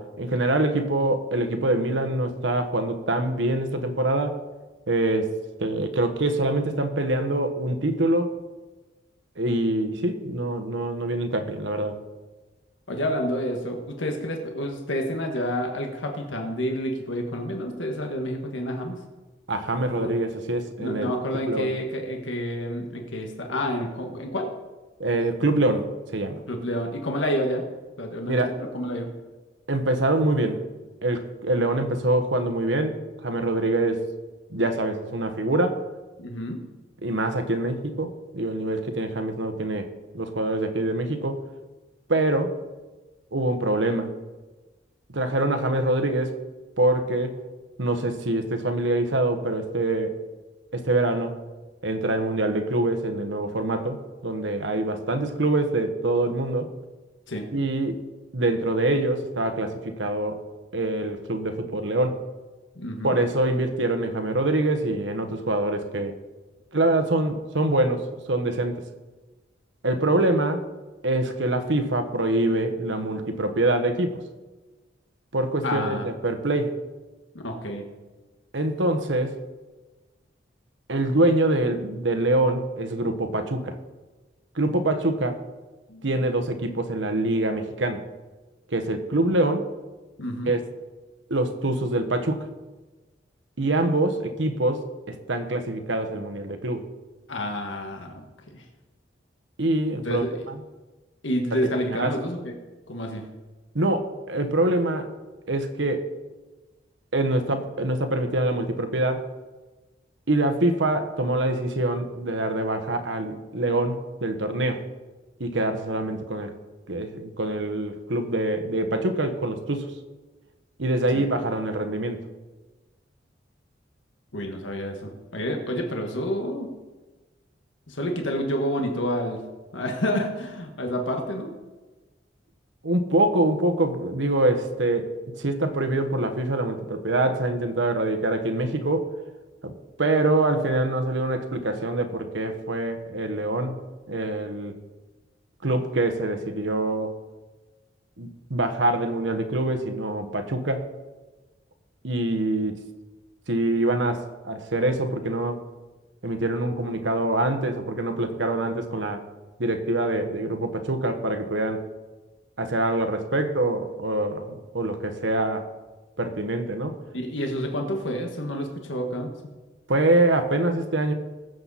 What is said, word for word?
En general, el equipo, el equipo de Milan no está jugando tan bien esta temporada. Este, creo que solamente están peleando un título y sí, no, no, no vienen tan bien, la verdad. Oye, hablando de eso, ¿ustedes, creen, ustedes tienen allá al capitán del equipo de Colombia, ¿no? Ustedes allá en México tienen a James. A James Rodríguez, así es. No, no me acuerdo en qué, en, qué, en qué está. Ah, ¿en, ¿en cuál? Eh, Club León se llama. Club León. ¿Y cómo la ha ido ya? Mira, ¿cómo la ha ido? Empezaron muy bien. El, el León empezó jugando muy bien. James Rodríguez, ya sabes, es una figura. Uh-huh. Y más aquí en México. Digo, el nivel que tiene James no lo tiene los jugadores de aquí de México. Pero hubo un problema. Trajeron a James Rodríguez porque, no sé si estés familiarizado, pero este, este verano entra el Mundial de Clubes en el nuevo formato, donde hay bastantes clubes de todo el mundo. Sí. Y dentro de ellos estaba clasificado el Club de Fútbol León. Uh-huh. Por eso invirtieron en James Rodríguez y en otros jugadores que, que la verdad son, son buenos, son decentes. El problema es que la FIFA prohíbe la multipropiedad de equipos por cuestiones ah. de fair play. Ok. Entonces, el dueño de, de León es Grupo Pachuca. Grupo Pachuca tiene dos equipos en la Liga Mexicana, que es el Club León, uh-huh. es los Tuzos del Pachuca. Y ambos equipos están clasificados al Mundial de Club. Ah, ok. Y, Entonces, ¿y te descalifican los dos o qué? ¿Cómo así? No, el problema es que no está, no está permitida la multipropiedad y la FIFA tomó la decisión de dar de baja al León del torneo y quedarse solamente con el, con el club de, de Pachuca, con los Tuzos, y desde ahí bajaron el rendimiento. Uy, no sabía eso. Oye, oye pero eso eso le quita el juego bonito al, a, a esa parte, ¿no? Un poco, un poco, digo, este, sí está prohibido por la FIFA la multipropiedad, se ha intentado erradicar aquí en México, pero al final no ha salido una explicación de por qué fue el León el club que se decidió bajar del Mundial de Clubes y no Pachuca. Y si iban a hacer eso, ¿por qué no emitieron un comunicado antes o por qué no platicaron antes con la directiva de, de Grupo Pachuca para que pudieran hacer algo al respecto o, o lo que sea pertinente, ¿no? ¿Y, ¿Y eso de cuánto fue? Eso no lo escuchó acá. Fue apenas este año.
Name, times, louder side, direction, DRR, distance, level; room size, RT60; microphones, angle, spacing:
voice 1, 0.0-4.4 4.9-5.3 5.6-8.3 9.4-11.9 19.5-21.1 21.5-21.7 25.0-26.4 28.2-28.5 29.7-30.6 31.0-34.0 34.5-35.8 37.0-39.9 40.1-41.4 42.1-42.6 43.3-44.1 45.1-46.3 46.8-47.3 47.8-50.1 50.7-51.4 51.8-56.7 57.5-57.9 58.3-60.4 60.7-62.2 63.0-66.1 66.7-68.8 69.8-70.7 71.0-74.2 75.3-76.8 78.5-79.3 80.9-83.8 84.5-85.4 86.0-88.0 88.7-89.7 90.4-90.6 91.3-92.5 93.6-96.9 99.6-100.6 101.8-102.1 103.7-105.1 105.5-106.1 107.1-109.2 110.3-114.8 115.4-116.5 116.9-119.9 120.8-122.2 132.8-139.1 139.6-139.7 140.0-143.8 144.1-144.7 145.6-147.1 148.2-150.9 152.0-152.8 153.5-155.6 156.2-159.2 159.6-161.8 162.6-165.6 166.2-167.0 169.9-171.1, right 2 dB, 80° right, 7 dB, 1.3 m, -25 dB
voice 2, 12.9-19.0 20.0-20.1 20.8-24.5 26.5-27.6 28.0-29.1 36.2-36.6 57.3-57.5 62.7-63.2 75.6-76.1 77.3-77.8 85.9-86.1 90.2-90.5 97.3-98.3 98.5-98.6 100.0-100.5 101.2-102.5 102.9-103.2 121.1-121.2 124.3-126.7 127.9-129.4 129.7-131.5 167.1-169.3, equal, 85° left, 3 dB, 1.6 m, -29 dB
20.5 x 7.9 x 4.2 m, 1.2 s
head